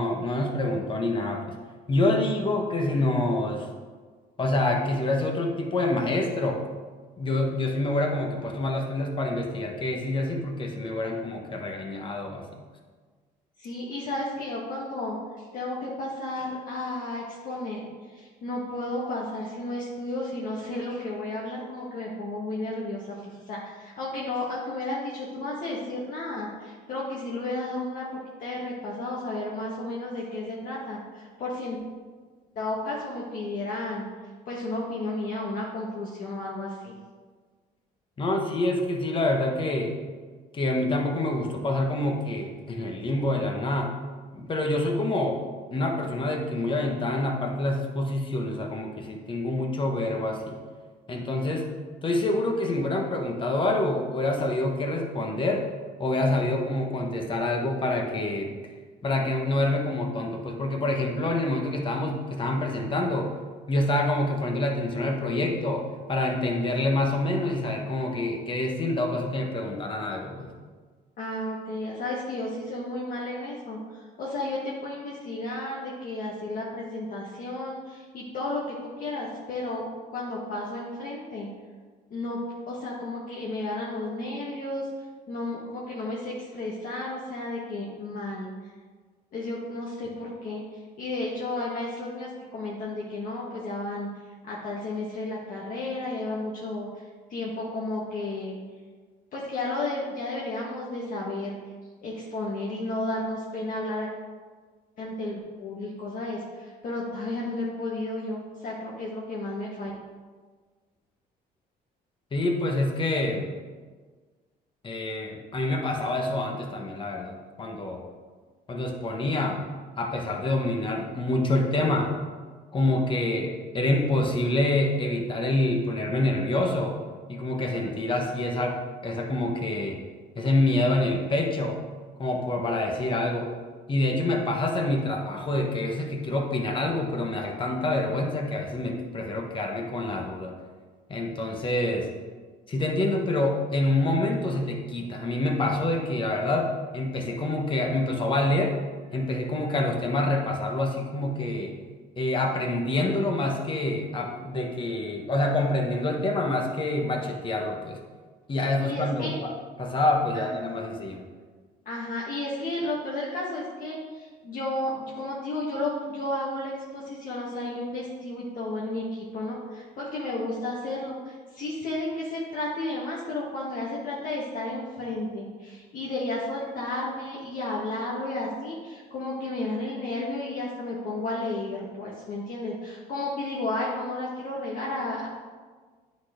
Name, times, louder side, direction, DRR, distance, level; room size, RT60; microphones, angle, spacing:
voice 1, 0.0-1.6 1.9-3.7 4.4-6.6 7.2-12.6 38.2-40.0 40.5-43.9 44.3-45.4 45.7-50.6 51.1-51.7 52.0-55.7 56.0-58.6 59.0-63.3 63.7-70.5 112.3-113.5 114.8-118.0 118.7-119.6 120.0-122.1 122.7-127.0 127.3-130.0 130.3-131.8 132.2-133.5 133.9-140.5 141.1-142.1 142.7-148.8 149.1-151.8 152.2-158.0 158.5-159.5 159.8-161.2, left 2 dB, 30° left, 2 dB, 1.2 m, -27 dB
voice 2, 13.6-23.1 23.4-28.1 28.4-31.8 32.5-34.1 34.5-36.9 71.2-79.8 80.1-81.5 82.1-82.4 82.7-84.9 85.3-88.5 89.3-90.6 91.0-94.1 94.4-97.0 97.3-98.6 99.3-101.6 102.0-104.1 105.0-109.9 158.6-159.4 160.3-160.7 161.8-185.3, left 2 dB, 55° left, -5 dB, 1.5 m, -33 dB
9.4 x 4.2 x 5.0 m, 1.5 s
cardioid pair, 110°, 17 cm